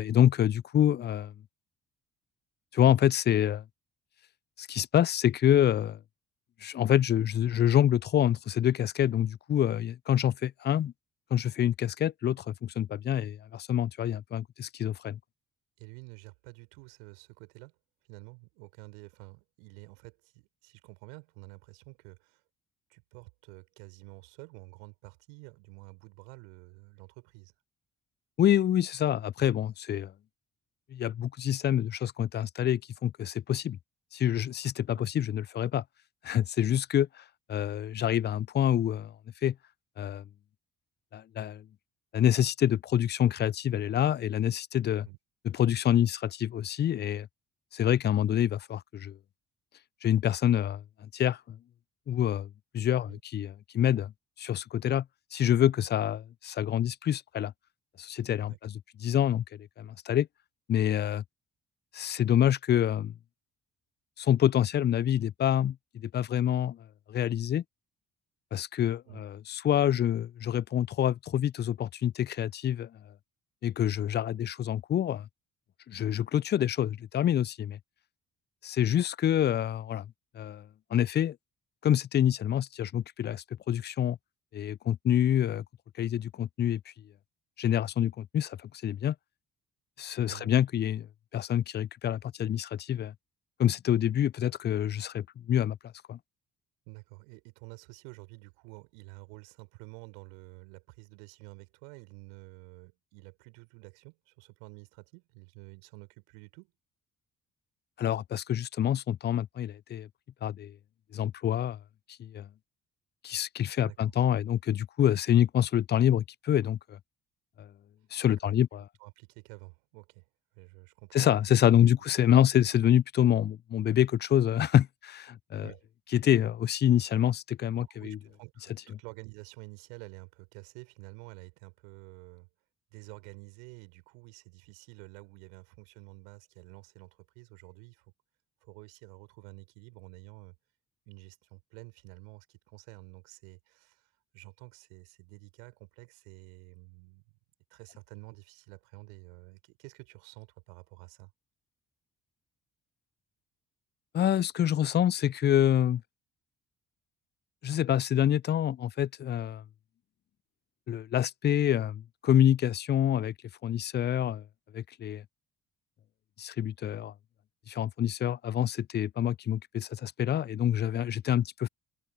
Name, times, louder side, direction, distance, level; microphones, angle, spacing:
voice 1, 0.0-1.3 2.7-3.6 4.6-6.0 6.6-10.9 11.3-15.2 28.4-30.1 30.9-33.8 34.1-35.8 36.2-39.1 39.4-39.6 40.0-40.2 41.1-41.6 42.1-45.1 45.4-47.3 47.7-49.2 50.0-51.6 52.1-52.5 52.7-54.1 54.4-55.1 55.3-57.5 58.0-58.7 59.0-60.3 60.7-61.2 61.9-63.1 64.2-66.8 67.1-67.6 68.5-72.9 73.6-75.3 75.9-77.8 78.6-80.1 80.3-80.7 80.9-81.4 81.8-84.2 84.5-85.6 86.0-86.8 87.6-88.6 88.8-89.1 90.0-91.1 91.3-93.1 93.6-95.8 96.1-96.2 108.0-110.1 110.4-110.7 111.1-111.8 112.2-112.5 113.2-117.0 117.6-117.7 118.1-118.8 121.1-125.7 126.1-128.2 154.1-156.0 157.6-159.6 160.9-163.3 163.6-164.4 164.7-165.2 166.4-167.1 167.7-171.7, left 10 dB, 25° left, 0.4 m, -27 dB
voice 2, 15.8-17.7 18.1-22.4 22.9-27.5 34.9-35.0 45.0-45.2 53.1-53.2 58.5-58.6 69.1-69.2 90.3-90.5 96.9-106.7 113.8-114.0 118.2-118.6 119.0-120.3 120.5-121.3 121.8-122.0 125.6-125.9 127.7-132.5 132.9-138.1 138.6-140.5 141.1-147.2 147.7-151.3, right 40 dB or more, 70° right, 5.7 m, -50 dB
figure-of-eight pair, 45°, 41 cm